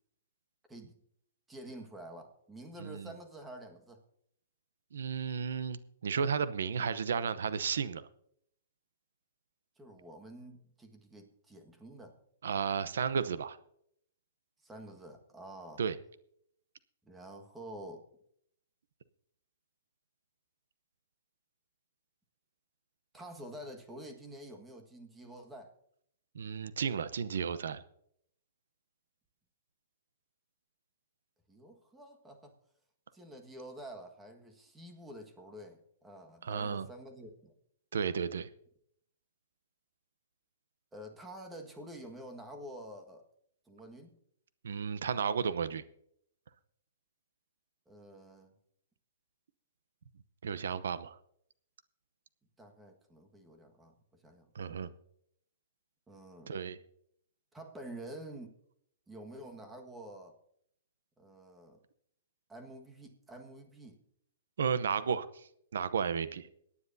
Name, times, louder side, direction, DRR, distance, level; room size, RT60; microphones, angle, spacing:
voice 1, 0.7-1.0 1.5-4.0 9.8-12.2 14.6-15.8 17.0-18.1 23.1-25.7 31.5-32.5 33.1-37.5 40.9-43.3 43.6-44.2 47.9-48.6 52.6-54.9 56.1-56.5 57.5-58.5 59.1-60.3 61.2-61.8 62.5-64.0, right 1 dB, 10° right, 3 dB, 1.6 m, -48 dB
voice 2, 2.8-3.1 4.9-8.0 12.4-13.6 15.8-16.0 26.3-27.8 36.4-36.9 37.9-38.5 44.6-45.8 50.4-51.2 54.5-54.9 56.5-56.8 64.6-66.5, right 6 dB, 85° right, 14 dB, 0.8 m, -33 dB
23.0 x 9.7 x 2.7 m, 0.70 s
hypercardioid pair, 145°, 0 cm